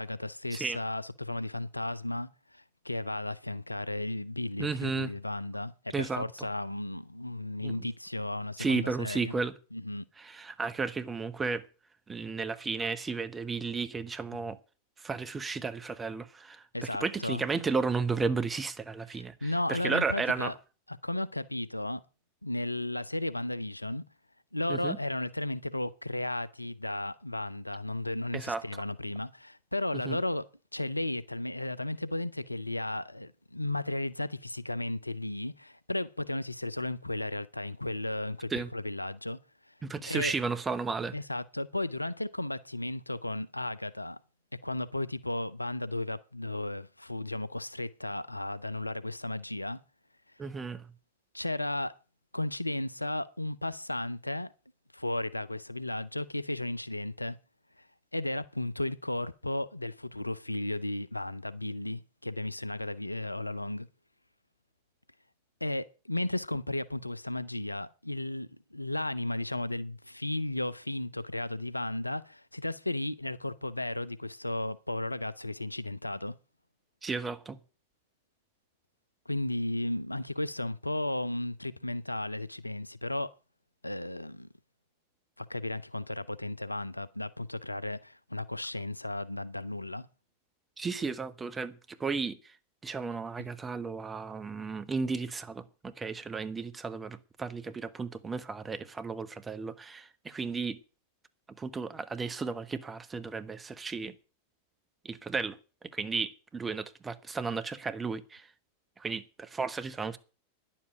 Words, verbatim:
sì. sotto forma di fantasma che va ad affiancare il Billy, mm-hmm. di Wanda. E esatto. Sarà un, un indizio a una sì, per un sequel. Mm-hmm. Anche perché comunque nella fine si vede Billy che, diciamo, fa risuscitare il fratello. Esatto. Perché poi tecnicamente loro non dovrebbero esistere alla fine. No, perché loro come, erano... Come ho capito, nella serie WandaVision, loro mm-hmm. erano letteralmente proprio creati da Wanda, non, de- non esatto. esistevano prima. Però la mm-hmm. loro, cioè lei è talme- era talmente potente che li ha materializzati fisicamente lì, però potevano esistere solo in quella realtà, in quel, in quel sì. piccolo villaggio. Infatti se uscivano stavano male. Esatto, e poi durante il combattimento con Agatha, e quando poi tipo Wanda doveva, dove fu diciamo costretta ad annullare questa magia, mm-hmm. c'era coincidenza un passante fuori da questo villaggio che fece un incidente. Ed era appunto il corpo del futuro figlio di Wanda, Billy, che abbiamo visto in Agatha eh, All Along. E mentre scomparì appunto questa magia, il, l'anima, diciamo, del figlio finto creato di Wanda si trasferì nel corpo vero di questo povero ragazzo che si è incidentato. Sì, esatto. Quindi anche questo è un po' un trip mentale, se ci pensi, però... Eh, fa capire anche quanto era potente Wanda da appunto creare una coscienza da, dal nulla. Sì, sì, esatto, cioè che poi diciamo no, Agatha lo ha um, indirizzato, ok? Cioè lo ha indirizzato per fargli capire appunto come fare e farlo col fratello. E quindi appunto adesso da qualche parte dovrebbe esserci il fratello. E quindi lui è andato, va, sta andando a cercare lui. E quindi per forza ci sarà un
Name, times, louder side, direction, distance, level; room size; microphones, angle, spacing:
voice 1, 0.0-9.3 9.7-10.1 16.7-17.4 19.1-20.5 20.9-22.0 22.4-24.0 24.5-39.4 39.7-39.8 40.1-40.4 41.1-44.2 44.6-49.8 51.3-52.0 52.3-54.5 54.9-57.4 57.8-57.9 58.1-63.9 65.6-76.4 79.3-83.3 83.8-84.5 85.4-90.1, left 1 dB, 85° left, 0.6 m, -34 dB
voice 2, 4.6-5.1 5.9-6.2 7.6-7.9 8.6-9.6 10.2-11.6 12.1-14.6 15.0-20.5 24.7-25.0 28.3-28.6 30.0-30.2 38.5-38.7 39.8-41.1 50.4-50.9 77.0-77.6 90.8-92.6 92.8-100.8 101.6-104.1 105.0-105.6 105.9-108.5 109.0-110.2, right 4 dB, 15° right, 1.2 m, -33 dB
10.5 x 7.4 x 9.1 m
figure-of-eight pair, 90°, 0 cm